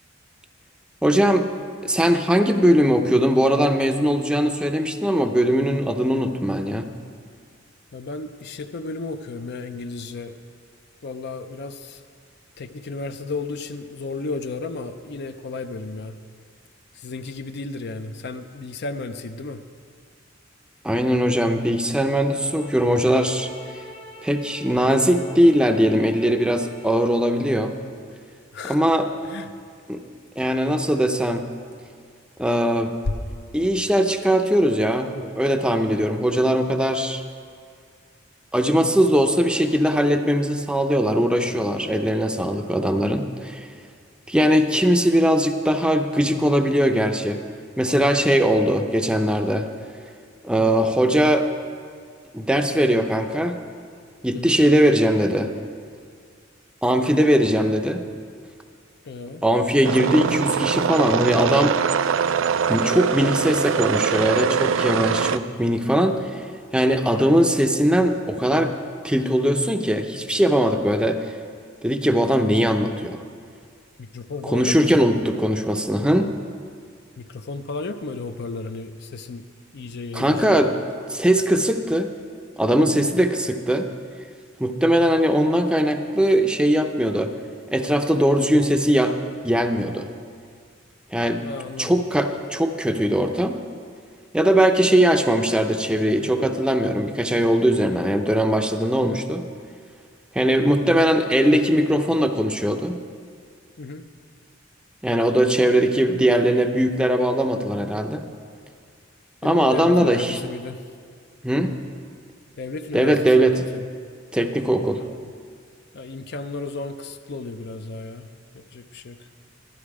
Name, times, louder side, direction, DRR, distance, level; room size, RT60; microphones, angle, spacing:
voice 1, 1.0-1.5 1.8-6.9 20.8-23.5 24.2-27.7 28.6-29.1 29.9-30.0 30.4-31.4 32.4-32.9 33.5-37.2 38.5-43.7 44.3-47.4 47.8-49.7 50.4-51.5 52.3-53.6 54.2-55.5 56.8-58.0 59.4-61.7 62.7-66.4 66.7-68.7 69.0-71.3 71.8-73.2 74.4-76.3 80.1-80.8 81.1-82.1 82.6-83.9 84.6-87.3 87.7-89.2 89.4-90.1 91.1-91.4 91.8-93.6 94.3-99.5 100.3-103.0 105.0-108.2 109.4-110.4 111.4-111.8 112.9-113.6 114.3-115.0, equal, 5° right, 6 dB, 0.6 m, -20 dB
voice 2, 7.9-10.4 11.0-12.0 12.6-16.1 17.0-19.6 28.5-28.8 29.3-29.5 33.1-33.2 50.6-50.9 54.3-54.6 59.0-59.4 74.0-75.0 77.2-79.4 79.7-80.6 82.9-83.1 91.4-91.9 96.2-96.3 103.8-104.0 109.4-110.8 112.6-113.9 115.0-115.2 115.9-118.3 118.5-119.2, left 3 dB, 60° left, 8 dB, 0.6 m, -33 dB
sound 1, 22.3-27.2, left 1 dB, 25° left, 0.9 m, -43 dB
sound 2, 59.8-65.4, right 6 dB, 75° right, 0.4 m, -22 dB
12.0 x 11.5 x 4.9 m, 2.1 s
head